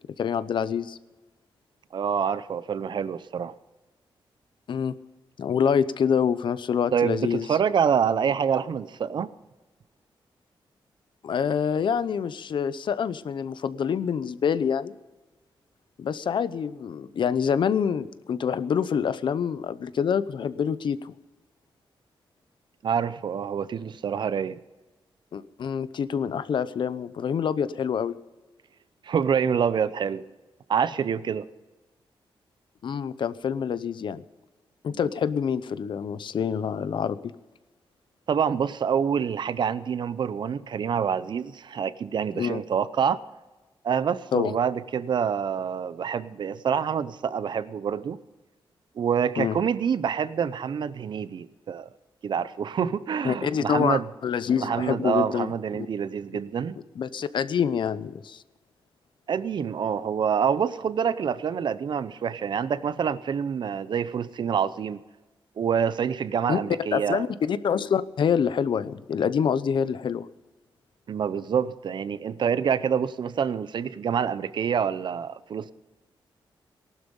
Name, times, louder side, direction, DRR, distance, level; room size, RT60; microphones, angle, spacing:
voice 1, 0.2-1.0 4.7-4.9 5.4-7.5 11.2-14.9 16.0-21.1 25.3-28.1 32.8-34.2 34.8-37.2 42.4-42.6 44.3-44.5 49.4-49.6 53.2-55.5 57.0-58.4 66.5-66.6 66.9-70.3, left 7 dB, 65° left, 15 dB, 0.7 m, -26 dB
voice 2, 1.9-3.5 6.9-9.3 22.8-24.6 29.0-30.3 30.7-31.5 34.9-35.0 38.3-43.2 43.8-48.2 49.0-51.9 52.2-54.1 54.6-56.7 59.3-65.0 65.6-67.3 71.1-75.7, right 7 dB, 55° right, 16 dB, 0.7 m, -26 dB
18.5 x 12.0 x 5.4 m, 1.2 s
wide cardioid pair, 135°, 9 cm